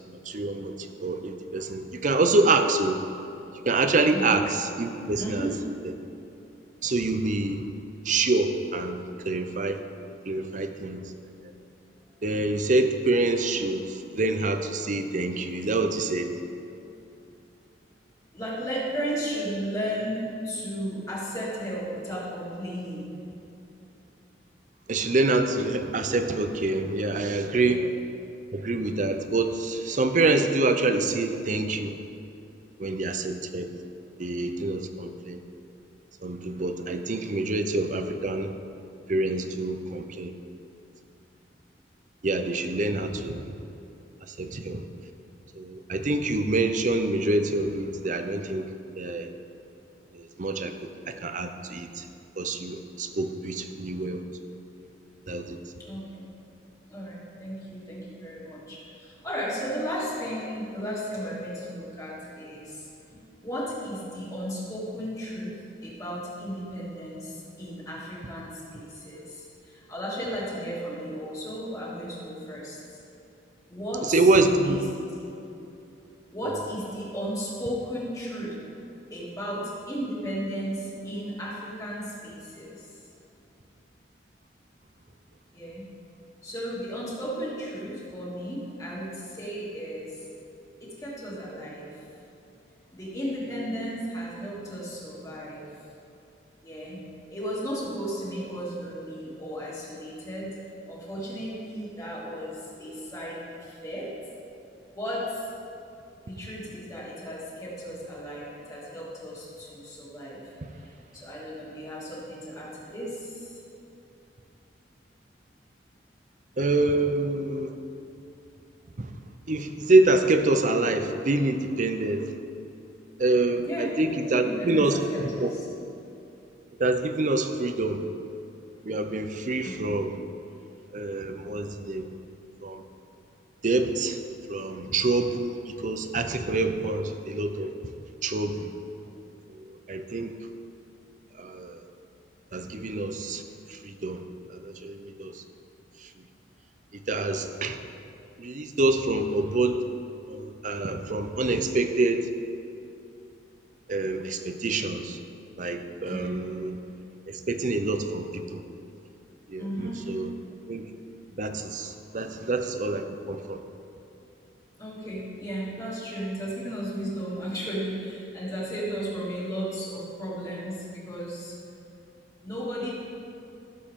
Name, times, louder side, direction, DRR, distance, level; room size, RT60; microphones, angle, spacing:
voice 1, 0.1-3.0 3.7-5.5 6.8-7.7 8.0-9.8 10.3-11.0 11.4-11.5 12.2-16.3 24.9-27.9 28.5-32.0 32.8-33.7 34.2-35.4 36.2-38.5 39.1-40.3 42.2-43.4 44.2-44.9 45.6-48.7 48.9-49.3 50.1-52.1 52.4-54.5 55.3-55.6 74.0-74.8 116.6-117.7 119.0-119.1 119.5-122.3 123.2-125.0 125.4-125.5 126.8-128.1 128.8-130.2 130.9-132.1 132.6-132.8 133.6-134.2 134.5-137.7 138.2-138.7 139.5-140.4 141.4-141.8 142.5-143.4 143.7-144.2 144.5-145.4 146.0-146.1 146.9-147.8 148.4-149.8 150.3-152.3 153.9-155.2 155.6-156.8 157.3-158.6 159.5-160.3 160.7-160.9 161.4-163.6, right 2 dB, 45° right, 8 dB, 0.7 m, -26 dB
voice 2, 5.2-5.5 18.3-23.1 27.7-27.8 55.8-56.3 56.9-65.5 65.8-73.0 73.7-74.3 74.6-74.8 75.1-75.5 76.3-78.6 79.1-83.0 85.5-85.8 86.4-90.3 90.8-92.1 92.9-95.7 96.6-97.0 97.3-100.5 100.9-104.1 104.9-105.5 106.3-113.6 123.7-123.9 124.2-125.5 129.6-130.0 156.1-156.4 159.6-160.0 164.8-171.6 172.4-172.9, equal, 20° left, -7 dB, 2.7 m, -35 dB
15.5 x 7.6 x 3.7 m, 2.8 s
head